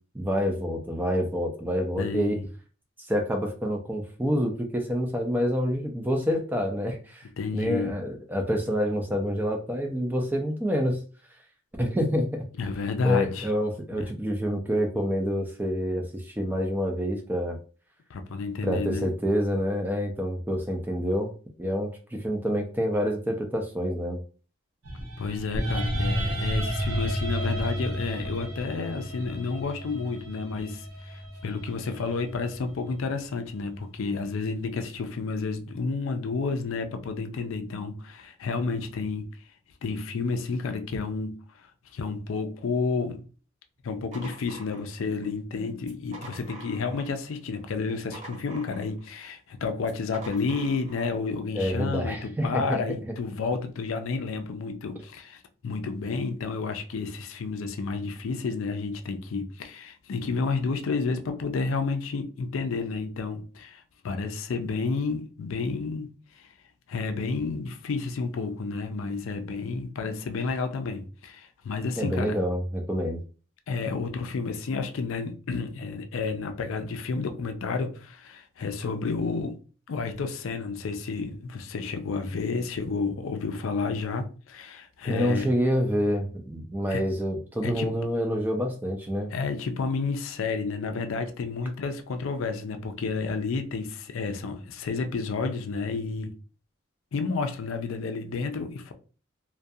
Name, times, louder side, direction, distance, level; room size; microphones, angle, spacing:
voice 1, 0.1-2.4 3.1-11.0 11.8-12.4 13.0-17.6 18.6-21.3 21.6-24.2 51.5-52.8 72.0-73.2 85.0-89.3, equal, 10° right, 0.3 m, -27 dB
voice 2, 2.0-2.4 7.4-7.9 12.6-13.5 14.0-14.1 18.1-19.1 25.2-39.3 39.8-41.7 41.9-43.2 43.8-66.5 66.9-72.4 73.7-79.6 79.9-85.5 86.9-87.1 87.6-87.9 89.3-96.3 97.1-98.9, left 4 dB, 80° left, 0.4 m, -31 dB
sound 1, 24.8-33.0, equal, 90° right, 0.7 m, -32 dB
sound 2, 43.8-45.3 45.8-47.3 47.6-49.1 49.8-51.2, right 2 dB, 35° right, 0.8 m, -46 dB
2.3 x 2.2 x 2.6 m
head